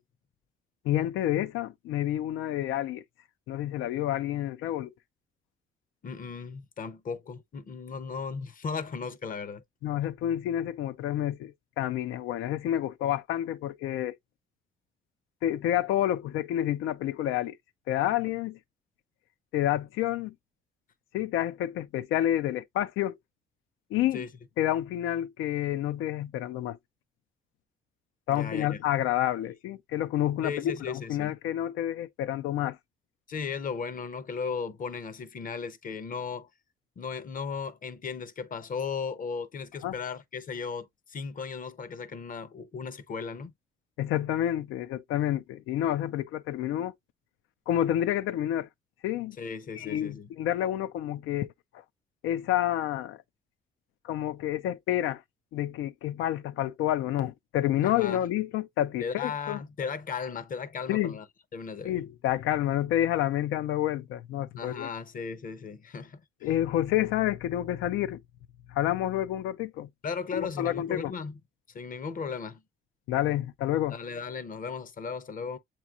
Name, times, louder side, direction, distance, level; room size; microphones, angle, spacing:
voice 1, 0.8-3.0 3.5-4.9 9.8-14.2 15.4-17.6 17.9-18.6 19.5-20.3 21.1-23.2 23.9-24.3 24.6-26.8 28.3-32.8 39.8-40.0 44.0-46.9 47.7-48.7 49.0-49.4 49.7-51.5 52.2-53.2 54.0-55.2 55.5-59.6 60.9-61.2 61.8-64.9 66.4-68.2 68.7-69.9 70.3-71.1 73.1-74.0, left 12 dB, 85° left, 0.4 m, -29 dB
voice 2, 6.0-9.6 24.1-24.3 28.3-28.8 30.4-31.3 33.3-36.5 37.0-43.5 49.4-50.3 57.8-58.3 59.0-61.2 61.5-61.9 64.6-66.2 70.0-71.4 71.7-72.6 73.9-75.6, left 5 dB, 45° left, 0.7 m, -36 dB
7.2 x 3.0 x 2.4 m
cardioid pair, 90°, 20 cm